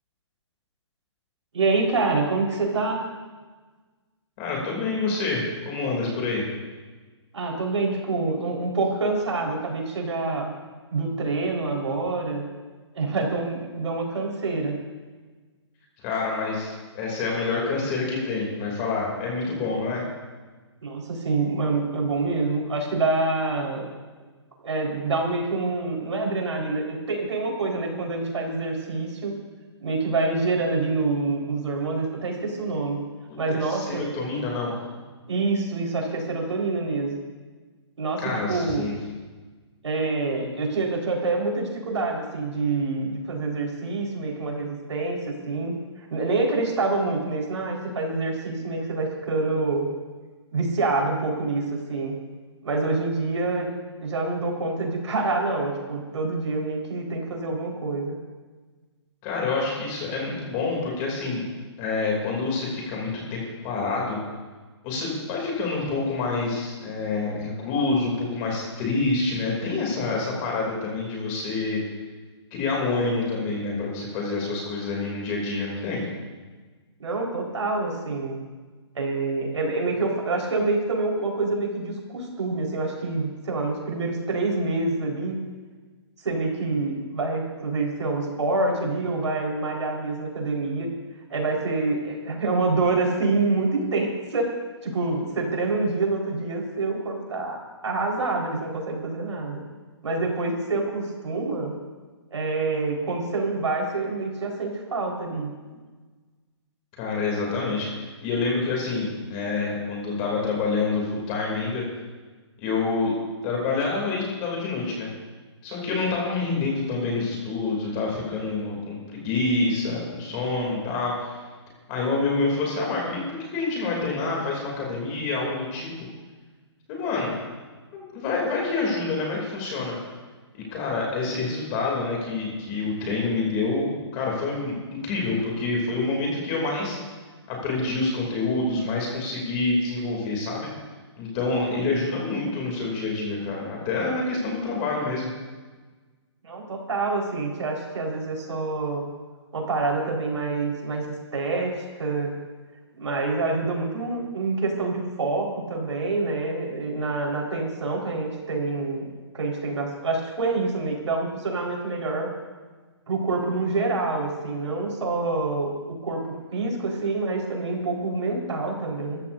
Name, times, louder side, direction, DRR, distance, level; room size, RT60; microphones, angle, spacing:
voice 1, 1.5-3.0 7.3-10.5 10.9-12.4 12.9-14.8 20.8-23.9 24.6-29.3 29.8-33.0 33.4-34.1 35.3-37.1 38.0-38.8 39.8-49.9 50.5-51.6 51.9-52.1 52.6-53.7 54.0-58.2 77.0-78.4 78.9-85.4 86.2-90.9 91.3-94.5 94.8-99.6 100.0-101.8 102.3-105.5 115.9-116.1 146.4-149.0 149.5-151.1 151.3-152.3 152.9-159.1 159.3-162.3 163.1-166.3 166.5-169.2, right 3 dB, 80° right, 0 dB, 4.7 m, -26 dB
voice 2, 4.4-6.4 16.0-20.0 33.5-34.8 38.2-38.9 59.2-61.4 61.8-64.2 64.8-71.8 72.5-76.0 107.0-111.8 112.6-113.1 113.4-115.1 115.6-121.3 121.9-123.2 123.5-125.9 126.9-127.3 127.9-129.9 130.5-137.0 137.5-140.7 141.2-145.3, left 3 dB, 20° left, -2 dB, 3.1 m, -27 dB
26.0 x 14.0 x 2.7 m, 1.4 s
hypercardioid pair, 170°, 15 cm